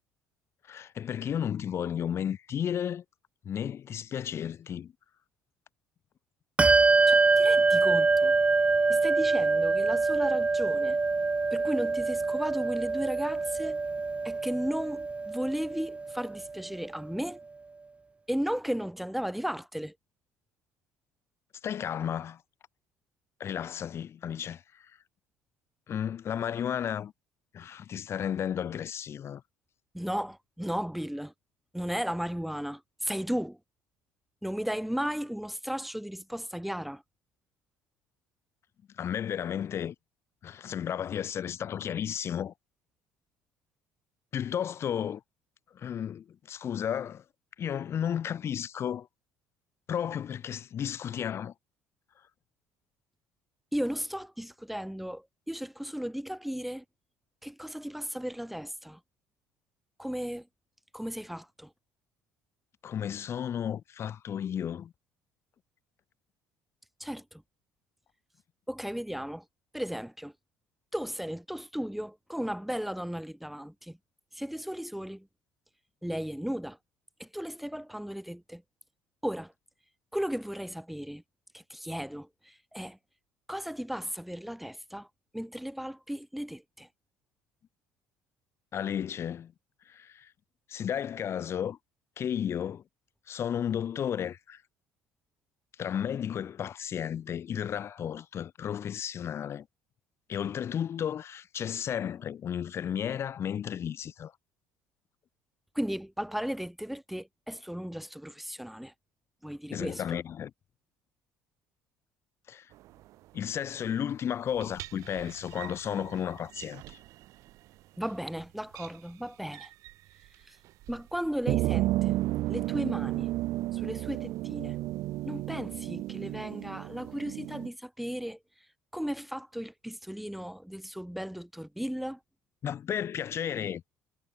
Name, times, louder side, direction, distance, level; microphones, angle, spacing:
voice 1, 0.7-3.0 3.4-4.9 21.6-22.4 23.4-24.9 25.9-27.1 27.5-29.4 39.0-39.9 40.4-42.5 44.3-45.2 45.7-47.2 47.6-49.1 49.9-51.5 62.8-64.9 88.7-89.5 89.9-90.3 90.7-91.8 92.2-92.8 93.3-94.6 95.8-99.7 100.3-104.3 109.7-110.5 112.5-112.7 113.3-117.0 132.6-133.8, left 9 dB, 50° left, 6.2 m, -33 dB
Bell, 6.6-16.6, right 3 dB, 20° right, 3.6 m, -25 dB
voice 2, 7.1-8.3 8.9-11.0 11.5-13.8 14.2-17.4 18.3-19.9 29.9-31.3 31.7-33.6 34.4-37.0 53.7-56.8 57.4-59.0 60.0-60.5 60.9-61.7 67.0-67.4 68.7-69.4 69.7-70.3 70.9-74.0 74.3-75.3 76.0-76.8 77.2-78.6 79.2-79.5 80.1-81.2 81.5-83.0 83.5-85.1 85.3-86.9 105.7-108.9 109.4-110.2 118.0-119.7 120.4-120.6 120.9-122.2 122.5-123.3 123.7-124.8 125.3-128.7 128.9-132.2, equal, ahead, 4.3 m, -35 dB
sound 1, 114.5-117.1 118.1-118.2 118.8-118.9 119.5-119.9 120.8-121.0 121.2-127.7, right 16 dB, 70° right, 3.2 m, -32 dB
supercardioid pair, 90°, 6 cm